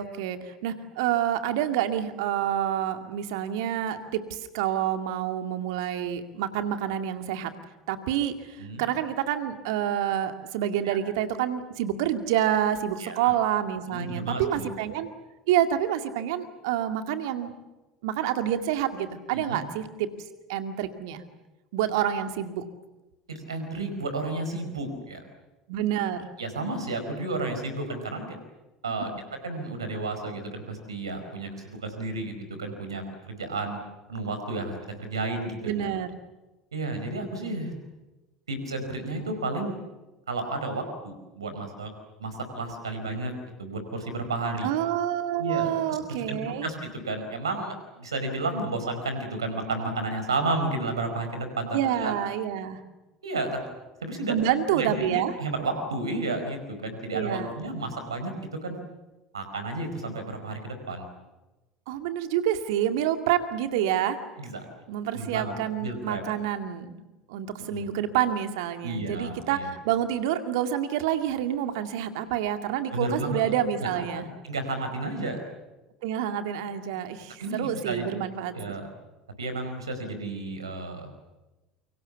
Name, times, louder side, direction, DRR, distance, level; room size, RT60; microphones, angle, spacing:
voice 1, 0.0-7.5 7.9-15.1 15.5-17.5 18.0-20.1 20.5-21.2 21.7-22.7 25.7-26.3 35.6-36.1 44.6-46.7 51.7-52.8 54.3-55.3 57.1-57.6 61.9-64.2 64.9-67.0 67.3-74.3 76.0-78.5, right 10 dB, 60° right, 8 dB, 2.2 m, -28 dB
voice 2, 13.0-13.3 13.9-14.7 19.3-19.6 23.3-25.2 26.4-28.4 28.8-29.1 29.4-33.8 34.1-35.9 36.7-37.7 38.5-39.7 40.3-41.9 42.2-43.3 43.6-44.7 45.4-46.0 46.3-46.7 47.0-52.1 53.2-53.6 54.0-54.3 54.7-58.8 59.3-61.0 64.4-64.6 65.1-65.5 65.8-66.2 67.7-67.9 68.8-69.7 72.9-75.4 77.4-78.1 78.5-78.9 79.4-81.1, right 2 dB, 80° right, 7 dB, 4.8 m, -32 dB
29.0 x 24.5 x 7.2 m, 1.1 s
figure-of-eight pair, 70°, 3 cm